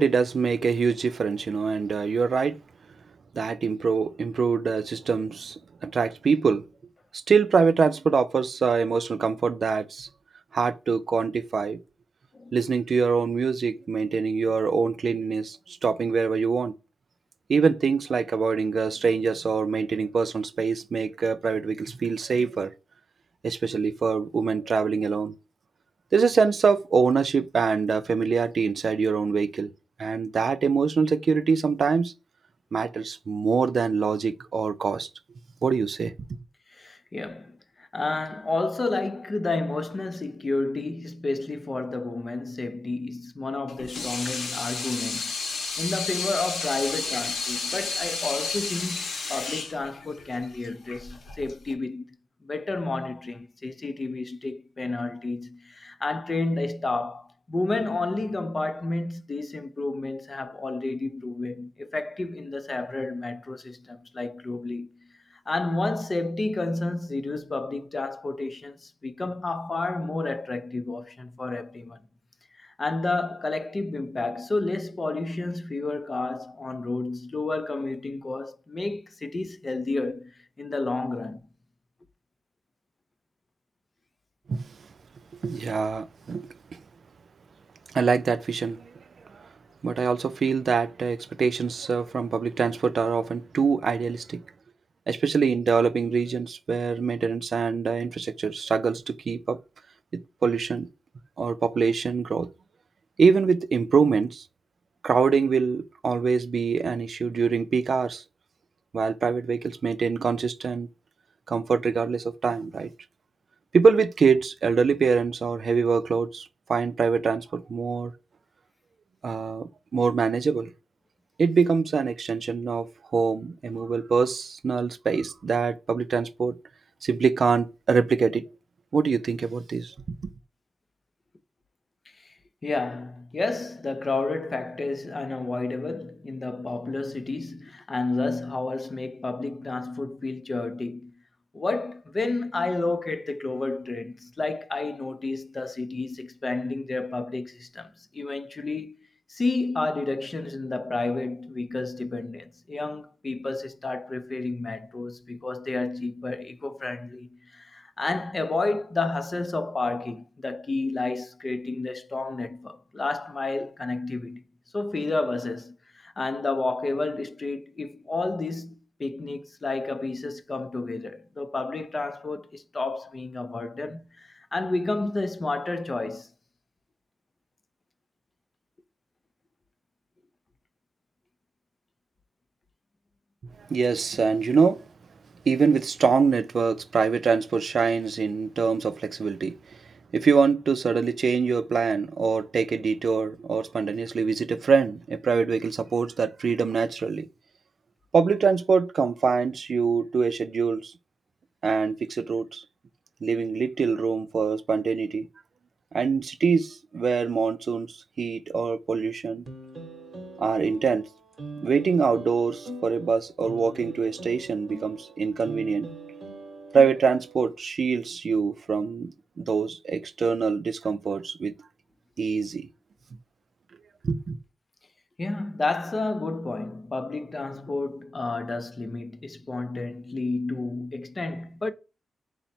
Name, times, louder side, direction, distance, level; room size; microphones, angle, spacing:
voice 1, 0.0-2.6 3.3-6.6 7.1-10.1 10.5-11.8 12.5-16.7 17.5-22.7 23.4-25.3 26.1-29.7 30.0-32.1 32.7-35.1 35.6-36.1 84.5-84.7 85.4-86.5 87.9-88.9 89.3-89.5 89.8-94.4 95.1-99.6 100.1-100.9 101.4-102.5 103.2-104.4 105.0-108.2 108.9-110.9 111.5-112.9 113.7-118.1 119.2-120.7 121.4-122.9 123.1-126.6 127.0-128.5 128.9-129.9 183.6-184.8 185.5-189.6 190.1-197.3 198.1-200.9 201.6-202.6 203.2-205.3 205.9-209.4 210.4-211.0 211.6-215.9 216.7-219.1 219.4-221.5 222.2-222.7 224.0-224.4, right 5 dB, 60° right, 0.3 m, -24 dB
voice 2, 36.7-45.3 45.8-52.2 52.4-64.9 65.5-72.0 72.6-81.4 132.2-132.3 132.6-141.1 141.5-148.9 149.3-164.4 164.7-176.3 225.2-231.7, left 3 dB, 35° left, 0.5 m, -31 dB
Water tap faucet / Sink (filling or washing), 43.7-51.7, left 4 dB, 80° left, 0.8 m, -32 dB
sound 1, 209.5-217.5, right 2 dB, 45° right, 1.0 m, -42 dB
4.0 x 2.1 x 4.1 m
wide cardioid pair, 105°, 0 cm